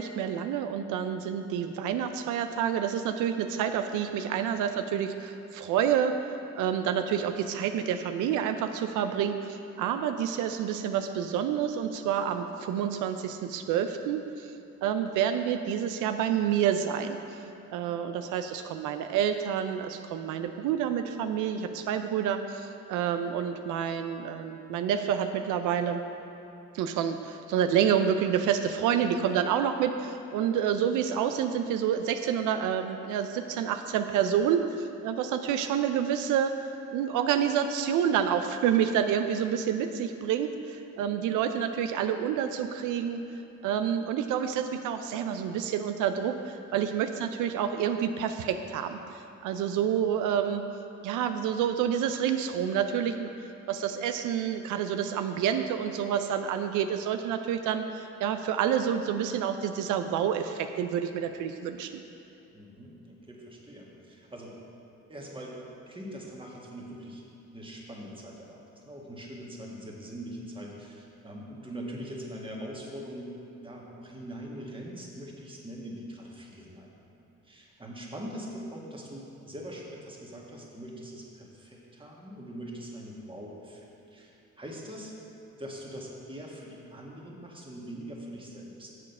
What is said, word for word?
nicht mehr lange und dann sind die Weihnachtsfeiertage. Das ist natürlich eine Zeit, auf die ich mich einerseits natürlich freue, ähm, dann natürlich auch die Zeit mit der Familie einfach zu verbringen. Aber dieses Jahr ist ein bisschen was Besonderes und zwar am fünfundzwanzigsten zwölften Ähm, werden wir dieses Jahr bei mir sein. Äh, und das heißt, es kommen meine Eltern, es kommen meine Brüder mit Familie. Ich habe zwei Brüder ähm, und mein, ähm, mein Neffe hat mittlerweile schon, schon seit längerem wirklich eine feste Freundin, die kommt dann auch noch mit. Und äh, so wie es aussehen, sind wir so sechzehn oder äh, ja, siebzehn, achtzehn Personen, äh, was natürlich schon eine gewisse äh, Organisation dann auch für mich dann irgendwie so ein bisschen mit sich bringt, ähm, die Leute natürlich alle unterzukriegen. Ähm, und ich glaube, ich setze mich da auch selber so ein bisschen unter Druck, weil ich möchte es natürlich auch irgendwie perfekt haben. Also so, ähm, ja, so, so, so dieses Ringsrum. Natürlich, was das Essen, gerade so das Ambiente und sowas dann angeht, es sollte natürlich dann ja für alle so, so ein bisschen auch dies- dieser Wow-Effekt, den würde ich mir natürlich wünschen. Mhm, okay, verstehe. Also erstmal klingt das danach, als wenn du wirklich eine spannende Zeit erwartest. Auch eine schöne Zeit, eine sehr besinnliche Zeit. Ähm, und du natürlich jetzt in eine Herausforderung ja, hineinrennst, möchte ich es nennen, in die gerade viele hineinrennen. Ähm, spannend ist auch, dass du selber schon etwas gesagt hast, du möchtest es perfekt haben und du möchtest einen Wow-Effekt. Heißt das, dass du das eher für die anderen machst und weniger für dich selbst?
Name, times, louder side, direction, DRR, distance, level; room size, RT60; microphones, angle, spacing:
voice 1, 0.0-6.2 6.5-14.5 14.8-17.2 17.7-26.0 26.7-36.5 36.9-43.3 43.6-50.7 51.0-53.3 53.7-62.0, right 8 dB, 90° right, 8 dB, 0.5 m, -28 dB
voice 2, 62.5-64.6 65.1-65.6 65.9-76.9 77.4-85.1 85.6-89.0, equal, 15° right, -2 dB, 1.5 m, -42 dB
7.4 x 6.5 x 5.3 m, 2.9 s
cardioid pair, 90°, 30 cm